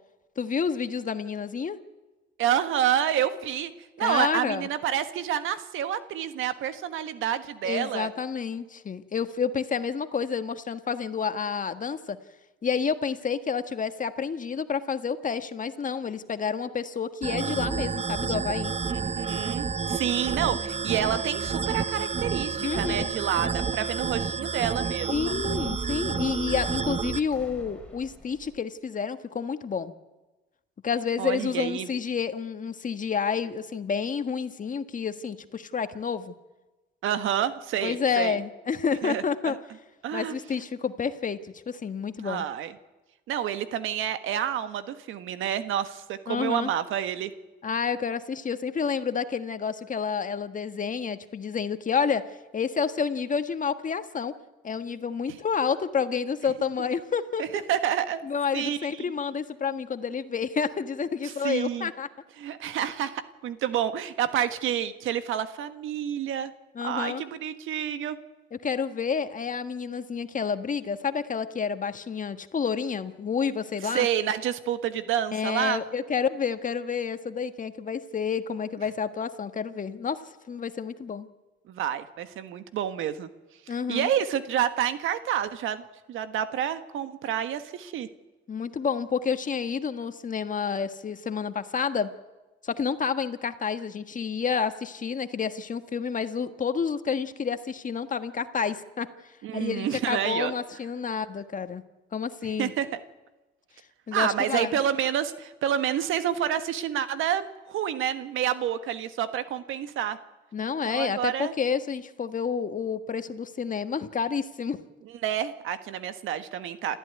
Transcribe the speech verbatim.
Tu viu os vídeos da meninazinha? Aham, eu vi. Não, a Cara, menina parece que já nasceu atriz, né? A personalidade dela. exatamente. Eu, eu pensei a mesma coisa, mostrando, fazendo a, a dança. E aí eu pensei que ela tivesse aprendido para fazer o teste, mas não, eles pegaram uma pessoa que é de lá mesmo, sabe, do Havaí. Uhum. Sim, não. E ela tem super a característica, né, de lá. Dá pra ver no rostinho dela mesmo. Sim, sim. E, e a- inclusive o, o Stitch que eles fizeram ficou muito bom. Porque às vezes eles Olha usam um aí. C G I, um, um C G I assim, bem ruinzinho, que assim, tipo Shrek novo. Aham, sei, Pois sei. é. Mas o Stitch ficou perfeito, tipo assim, muito bom. Ai. Não, ele também é, é a alma do filme, né? Nossa, como eu Uhum. amava ele. Ah, eu quero assistir. Eu sempre lembro daquele negócio que ela, ela desenha, tipo, dizendo que, olha, esse é o seu nível de malcriação. É um nível muito alto para alguém do seu tamanho. Meu marido sempre Sim, manda isso para mim quando ele vê, dizendo que sou eu. sim. Muito bom. É a parte que, que ele fala família. Ai, que Aham. bonitinho. Eu quero ver é a meninazinha que ela briga, sabe aquela que era baixinha, tipo lourinha, ruiva, sei lá? Sei, na disputa de dança lá. É, eu quero ver, eu quero ver essa daí, quem é que vai ser, como é que vai ser a atuação, quero ver. Nossa, esse filme vai ser muito bom. Vai, vai ser muito bom mesmo. E Uhum. é isso, já tá em cartaz, já, já dá pra comprar e assistir. Muito bom, porque eu tinha ido no cinema essa semana passada, só que não tava ainda em cartaz. A gente ia assistir, né? Queria assistir um filme, mas o- todos os que a gente queria assistir não estavam em cartaz. Aí a Hum, gente aí, acabou ó. não assistindo nada, cara. Como assim? Mas eu Ah, acho que mas aí vale. pelo menos, pelo menos vocês não foram assistir nada ruim, né? Meia boca ali, só pra compensar. Não Então é, até agora, porque se a gente for ver o, o preço do cinema, caríssimo. né? Aqui na minha cidade também tá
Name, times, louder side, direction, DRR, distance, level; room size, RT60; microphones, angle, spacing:
voice 1, 0.4-1.8 4.0-4.7 7.6-12.2 12.6-18.7 22.6-23.1 25.1-29.9 30.8-36.3 37.8-39.6 40.1-42.4 46.3-46.7 47.6-52.2 52.5-54.3 54.6-57.6 58.2-62.1 66.7-67.2 68.6-74.1 75.3-81.3 83.7-84.1 88.5-92.1 92.6-99.1 99.5-101.8 102.1-102.7 104.1-104.7 110.5-114.8, left 6 dB, 40° left, 9 dB, 1.5 m, -29 dB
voice 2, 2.4-3.7 4.0-8.1 18.9-25.3 31.2-31.9 37.0-38.4 39.0-39.6 40.0-40.4 42.2-42.7 43.3-47.3 57.4-58.2 58.5-58.8 61.2-61.9 62.4-66.5 66.8-68.2 73.9-75.8 81.7-83.3 83.9-85.8 86.1-88.1 99.4-100.5 102.6-102.9 104.1-110.2 110.8-111.5 115.2-117.0, right 10 dB, 85° right, 11 dB, 1.5 m, -28 dB
sound 1, 17.2-27.2, right 5 dB, 30° right, 0.8 m, -30 dB
sound 2, 24.5-28.6, left 2 dB, 5° left, 5.9 m, -52 dB
28.0 x 13.5 x 9.6 m, 1.1 s
cardioid pair, 90°, 20 cm